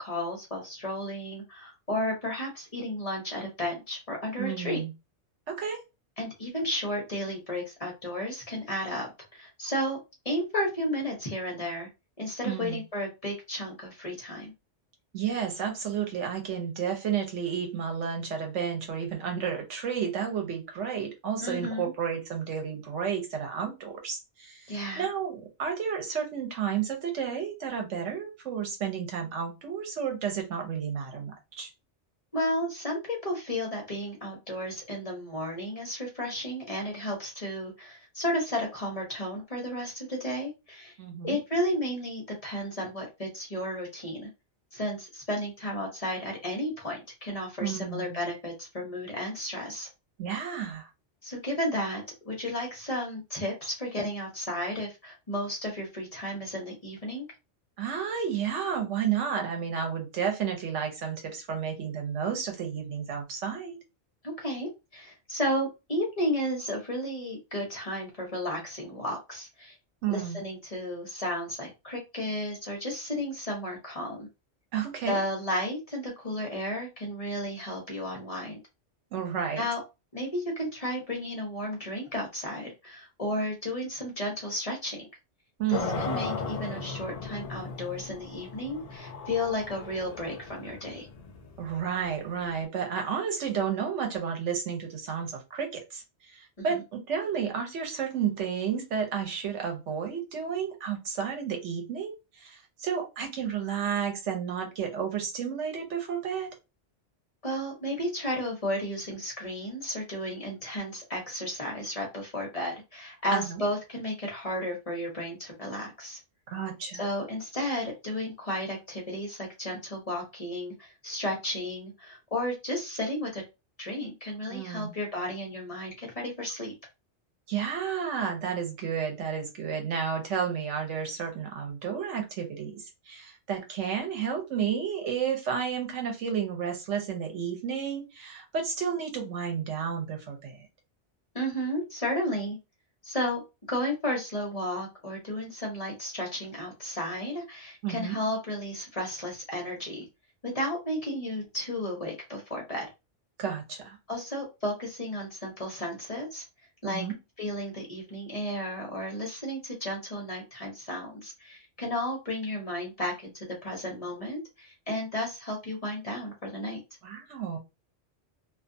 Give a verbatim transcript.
calls while strolling, or perhaps eating lunch at a bench or under a tree. Hmm. Okay. And even short daily breaks outdoors can add up. So aim for a few minutes here and there instead of waiting Mm. for a big chunk of free time. Yes, absolutely. I can definitely eat my lunch at a bench or even under a tree. That would be great. Also, Mm-hmm. incorporate some daily breaks that are outdoors. Yeah. Now, are there certain times of the day that are better for spending time outdoors, or does it not really matter much? Well, some people feel that being outdoors in the morning is refreshing and it helps to sort of set a calmer tone for the rest of the day. Hmm. It really mainly depends on what fits your routine, since spending time outside at any point can offer similar Mm. benefits for mood and stress. Yeah. So, given that, would you like some tips for getting outside if most of your free time is in the evening? Ah, yeah, why not? I mean, I would definitely like some tips for making the most of the evenings outside. Okay. So, evening is a really good time for relaxing walks, Hmm. listening to sounds like crickets, or just sitting somewhere calm. Okay. The light and the cooler air can really help you unwind. All right. Now, maybe you can try bringing a warm drink outside or doing some gentle stretching. This can make even a short time outdoors in the evening feel like a real break from your day. Right, right. But I honestly don't know much about listening to the sounds of crickets. But Mhm. tell me, are there certain things that I should avoid doing outside in the evening so I can relax and not get overstimulated before bed? Well, maybe try to avoid using screens or doing intense exercise right before bed, as Uh-huh. both can make it harder for your brain to relax. Gotcha. So instead, doing quiet activities like gentle walking, stretching, or just sitting with a drink can really help your body and your mind get ready for sleep. Yeah, that is good. That is good. Now tell me, are there certain outdoor activities that can help me if I am kind of feeling restless in the evening, but still need to wind down before bed? Mm-hmm, certainly. So, going for a slow walk or doing some light stretching outside can Hmm. help release restless energy without making you too awake before bed. Gotcha. Also, focusing on simple senses like Hmm. feeling the evening air or listening to gentle nighttime sounds can all bring your mind back into the present moment and thus help you wind down for the night. Wow.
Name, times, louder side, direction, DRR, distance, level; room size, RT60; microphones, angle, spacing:
voice 1, 0.0-4.8 6.2-10.0 10.2-11.9 12.2-14.5 21.4-21.9 24.7-25.1 32.3-40.9 41.2-44.3 44.7-49.9 51.2-57.3 64.2-69.7 70.1-74.3 75.1-78.6 79.6-79.8 80.1-85.0 85.7-91.1 96.6-96.7 107.4-116.2 117.0-123.4 123.8-126.7 141.3-142.6 143.0-143.4 143.7-150.1 150.4-152.9 154.1-156.4 156.8-157.0 157.4-166.8, left 1 dB, 35° left, -1 dB, 0.8 m, -33 dB
voice 2, 4.4-4.9 5.5-5.8 12.4-12.8 15.1-31.7 41.0-41.4 47.6-48.2 50.2-50.9 57.8-63.8 70.0-70.4 74.7-75.2 79.1-79.6 85.6-86.1 91.6-106.5 113.3-113.6 116.5-117.0 124.5-124.9 127.5-140.7 147.8-148.2 153.4-154.0 156.8-157.2 167.0-167.6, right 7 dB, 85° right, 2 dB, 1.1 m, -32 dB
sound 1, 85.7-92.6, left 4 dB, 75° left, 0.3 m, -37 dB
2.4 x 2.3 x 2.6 m, 0.26 s
omnidirectional pair, 1.2 m